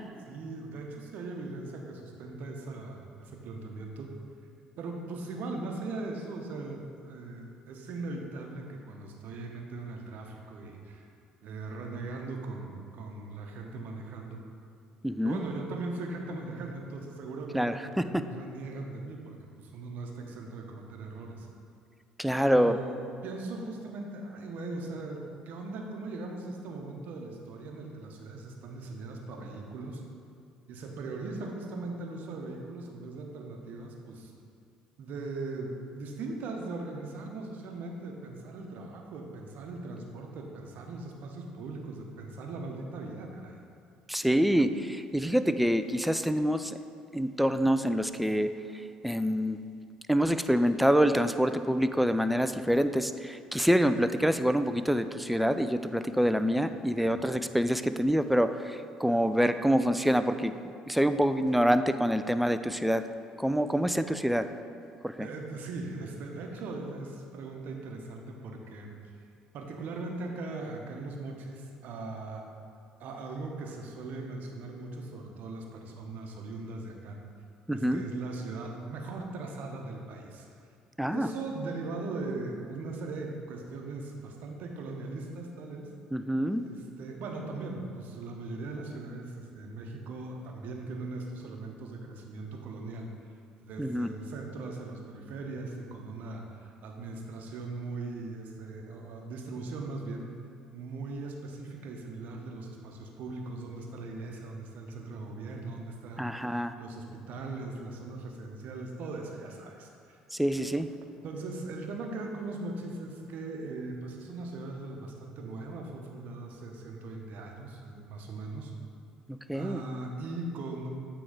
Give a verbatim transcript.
Sí, de hecho sí hay evidencia que sustenta esa, ese planteamiento, pero pues igual, más allá de eso, o sea, eh, es inevitable que cuando estoy ahí metido en el tráfico y eh, renegando con, con la gente manejando, que Ujú. bueno, yo también soy gente manejando, entonces Claro. seguramente reniegan de mí, porque pues, uno no está exento de cometer errores. Claro. Pero pienso justamente, ay, güey, o sea, ¿qué onda? ¿Cómo llegamos a este momento de la historia en el que las ciudades están diseñadas para vehículos y se prioriza justamente el uso de vehículos en vez de alternativas, pues, de distintas, de organizarnos socialmente, de pensar el trabajo, de pensar el transporte, de pensar los espacios públicos, de pensar la maldita vida, caray? Sí, y fíjate que quizás tenemos entornos en los que em, hemos experimentado el transporte público de maneras diferentes. Quisiera que me platicaras igual un poquito de tu ciudad y yo te platico de la mía y de otras experiencias que he tenido, pero como ver cómo funciona, porque soy un poco ignorante con el tema de tu ciudad. ¿Cómo, cómo está en tu ciudad, Jorge? Eh, sí, este, de hecho es pregunta interesante porque particularmente acá, acá en Los Mochis, ah, a- algo que se suele mencionar mucho, sobre todo las personas oriundas de acá, es que es Ujú. la ciudad mejor trazada del país. Ah, Eso derivado de una serie de cuestiones bastante colonialistas, tal vez. ujú. Este, bueno, también, pues la mayoría de las ciudades este, en México también tienen estos elementos de crecimiento colonial, desde Ujú. el centro hacia las periferias y con una administración muy, este, o distribución más bien, muy específica y similar de los espacios públicos, dónde está la iglesia, dónde está el centro de gobierno, dónde están Ajá. los hospitales, las zonas residenciales, todo eso, ya sabes. Sí, sí, sí. Entonces, el tema acá con Los Mochis es que eh, pues es una ciudad bastante nueva, fue fundada hace ciento veinte años, eh, más o menos, Ok. ah, y con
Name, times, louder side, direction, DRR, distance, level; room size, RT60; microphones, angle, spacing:
voice 1, 0.3-4.2 4.8-11.1 11.4-14.4 15.2-21.5 22.4-30.0 30.7-34.3 35.0-43.6 56.9-57.2 65.2-69.0 69.5-72.5 73.0-77.2 77.7-80.5 81.1-85.9 86.6-93.1 93.6-100.3 100.7-110.2 111.2-118.7 119.5-120.9, right 3 dB, 65° right, 2 dB, 0.8 m, -39 dB
voice 2, 15.0-15.4 17.5-18.0 22.2-22.8 44.1-46.8 47.1-48.5 49.0-49.6 50.1-60.5 60.9-63.1 63.4-64.5 65.0-65.3 77.7-78.0 81.0-81.3 86.1-86.7 93.8-94.1 106.2-106.7 110.3-110.9 119.3-119.8, equal, ahead, 10 dB, 0.3 m, -26 dB
8.4 x 3.1 x 4.9 m, 2.4 s
hypercardioid pair, 60°, 3 cm